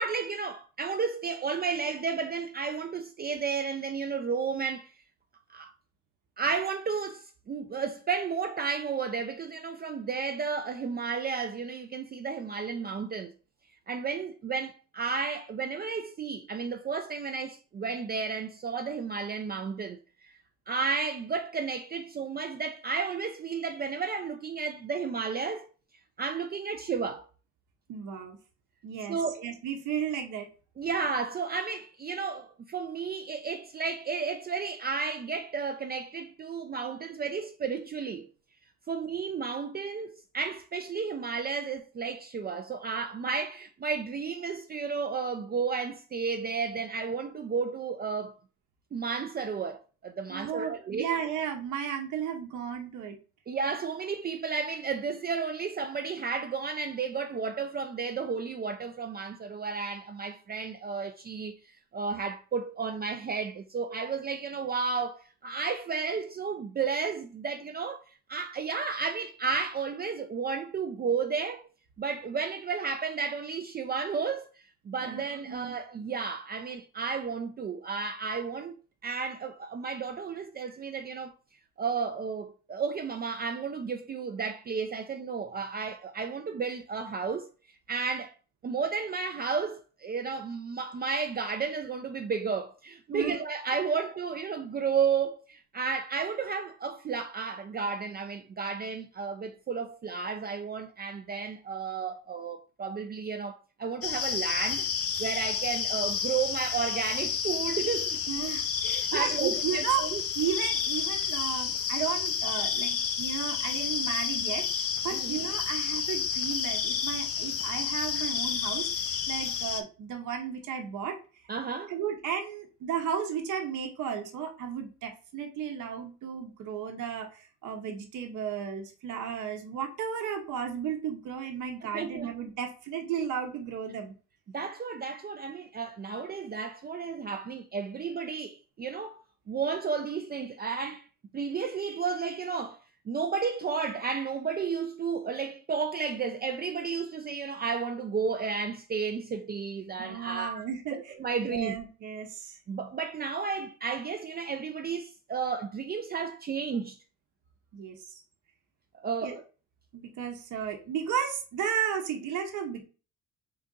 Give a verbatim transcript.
not like, you know, I want to stay all my life there, but then I want to stay there and then, you know, roam, and I want to s- uh, spend more time over there, because you know from there the uh, Himalayas, you know, you can see the Himalayan mountains. And when when I whenever I see, I mean, the first time when I s- went there and saw the Himalayan mountains, I got connected so much that I always feel that whenever I'm looking at the Himalayas, I'm looking at Shiva. Wow. Yes, So yes, we feel like that. yeah, so I mean, you know, for me i- it's like i- it's very, I get uh, connected to mountains very spiritually. For me, mountains and especially Himalayas is like Shiva. So uh, my my dream is to, you know, uh, go and stay there. Then I want to go to uh, Mansarovar, uh, the Mansarovar Oh, lake. yeah, yeah. My uncle have gone to it. Yeah, so many people. I mean, uh, this year only somebody had gone and they got water from there, the holy water from Mansarovar. And uh, my friend, uh, she uh, had put on my head. So I was like, you know, wow. I felt so blessed that, you know, I, yeah, I mean, I always want to go there, but when it will happen, that only Shiva knows. But then, Uh, uh, yeah, I mean, I want to. I, I want, and uh, uh, my daughter always tells me that, you know, uh, uh, okay mama, I'm going to gift you that place. I said no, uh, i i want to build a house, and more than my house, you know, my, my garden is going to be bigger, because I, I want to, you know, grow, and I want to have a flower garden. I mean, garden uh, with full of flowers I want. And then uh, uh, probably, you know, I want to have a land where I can uh, grow my organic food and yeah, you, you know, vegetables. even even uh, I don't uh, like, you know, I didn't marry yet, but you know, I have a dream that if my if I have my own house, like uh, the one which I bought, Uh-huh. I would, and the house which I make also, I would definitely love to grow the uh, vegetables, flowers, whatever are possible to grow in my garden. I would definitely love to grow them. That's what, that's what I mean. Uh, nowadays, that's what is happening. Everybody, you know, wants all these things. And previously it was like, you know, nobody thought and nobody used to uh, like talk like this. Everybody used to say, you know, I want to go and stay in cities, and uh, Ah, this is my dream. yes, yes. But, but now i i guess, you know, everybody's uh, dreams have changed. Yes. uh, Yes, because uh, because the city lives have become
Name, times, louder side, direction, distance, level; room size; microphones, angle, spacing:
voice 1, 0.0-4.9 5.5-5.7 6.4-13.3 13.9-20.3 20.7-25.7 26.2-27.3 29.1-29.4 30.8-38.3 38.9-48.3 48.9-51.1 53.5-68.0 68.3-71.7 72.0-74.5 74.8-78.8 79.0-81.3 81.8-87.5 87.9-88.3 88.6-104.9 105.2-108.2 108.8-110.2 115.1-115.4 121.5-121.9 131.8-132.3 134.5-139.2 139.5-141.0 141.3-142.8 143.1-150.6 150.9-151.7 152.7-157.0 159.0-159.4, right 5 dB, 30° right, 0.4 m, -32 dB
voice 2, 27.9-28.4 28.8-30.5 50.3-53.2 75.0-75.8 93.1-93.3 108.3-110.1 110.4-114.7 115.0-118.9 119.3-121.2 121.9-134.1 150.0-151.2 151.4-152.6 157.7-158.2 159.2-159.4 159.9-162.8, right 8 dB, 75° right, 0.9 m, -34 dB
sound 1, 104.0-119.8, left 7 dB, 50° left, 0.6 m, -30 dB
3.9 x 2.6 x 3.7 m
cardioid pair, 90°, 30 cm